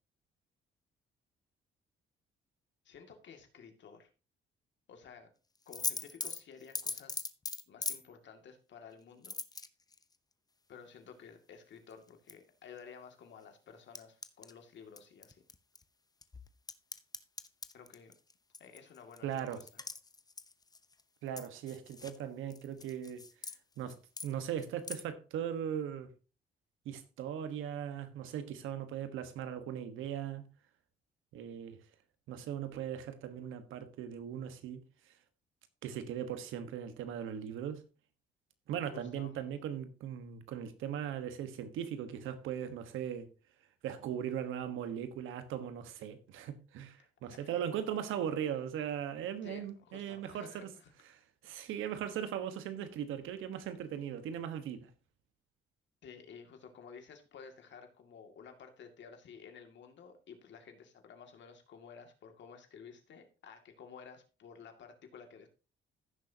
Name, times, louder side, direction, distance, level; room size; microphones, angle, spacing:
voice 1, 2.8-4.1 4.9-5.3 5.7-7.3 7.7-9.4 10.7-15.4 17.7-18.1 18.6-19.8 38.9-39.3 47.0-47.7 49.4-50.9 56.0-65.5, left 6 dB, 65° left, 2.3 m, -53 dB
sound 1, 5.7-8.0 9.2-10.0 11.9-12.3 12.8-12.9 13.9-14.5 15.0-15.8 16.2-21.0 21.4-22.2 22.5-23.6 23.9-24.3 24.6-25.0, left 3 dB, 20° left, 0.7 m, -40 dB
voice 2, 19.2-19.6 21.2-23.2 23.8-24.0 24.2-26.1 26.8-30.4 31.3-31.8 32.3-34.8 35.8-37.8 38.7-43.3 43.8-50.7 51.4-54.9, right 9 dB, 85° right, 1.3 m, -39 dB
15.5 x 6.6 x 2.8 m
cardioid pair, 90°, 20 cm